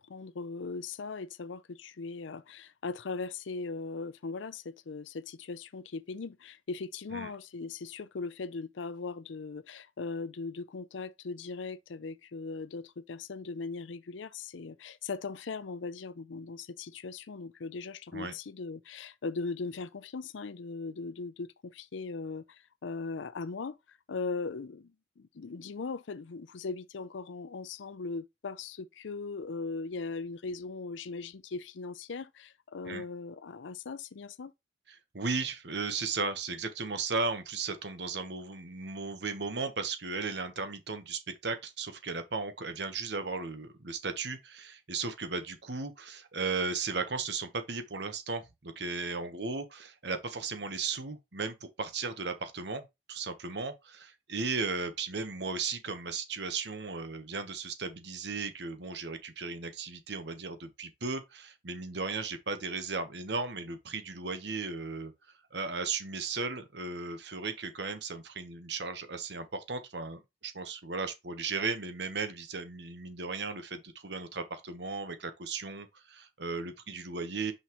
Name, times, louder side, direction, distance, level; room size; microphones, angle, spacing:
voice 1, 0.0-23.8 24.1-24.9 25.2-34.5, left 4 dB, 90° left, 0.5 m, -39 dB
voice 2, 34.9-65.1 65.5-77.5, right 4 dB, 65° right, 1.1 m, -36 dB
5.9 x 5.6 x 3.1 m
head